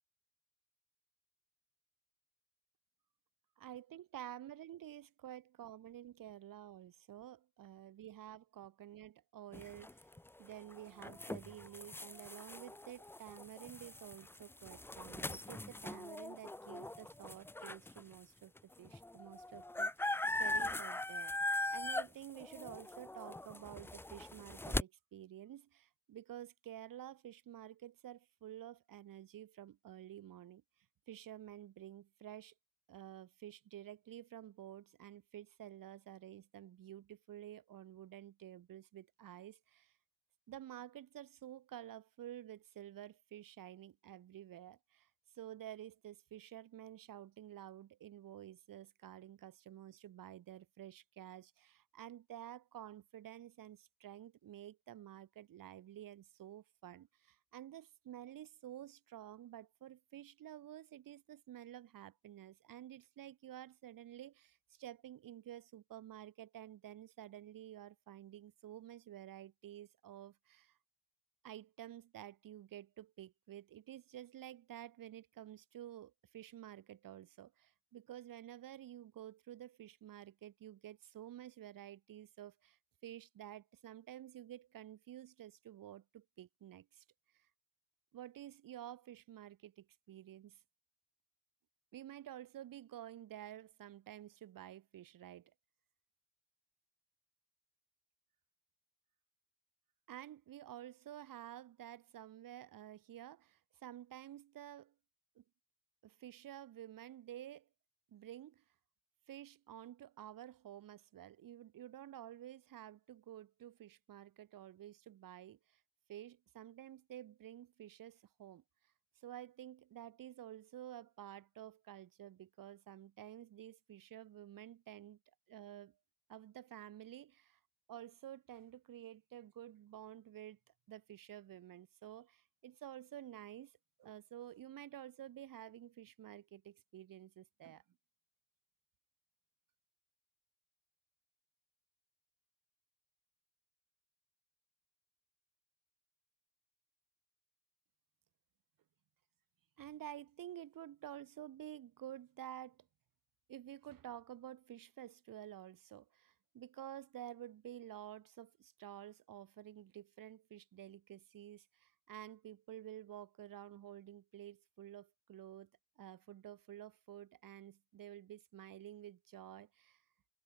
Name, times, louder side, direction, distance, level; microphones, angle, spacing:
voice 1, 3.6-10.1 10.4-30.6 31.1-32.5 32.9-39.9 40.5-45.1 45.3-70.8 71.4-87.0 87.3-87.5 88.1-90.6 91.9-95.5 100.1-104.9 105.3-105.4 106.0-107.7 108.1-108.6 109.3-115.8 116.1-118.6 119.2-125.2 125.5-125.9 126.3-127.6 127.9-130.6 130.9-133.7 134.0-137.8 149.8-152.9 153.5-165.7 166.0-170.0, right 12 dB, 50° right, 5.0 m, -51 dB
sound 1, 9.5-18.0 18.6-18.7 18.8-24.8, left 2 dB, 5° left, 1.0 m, -40 dB
cardioid pair, 170°, 42 cm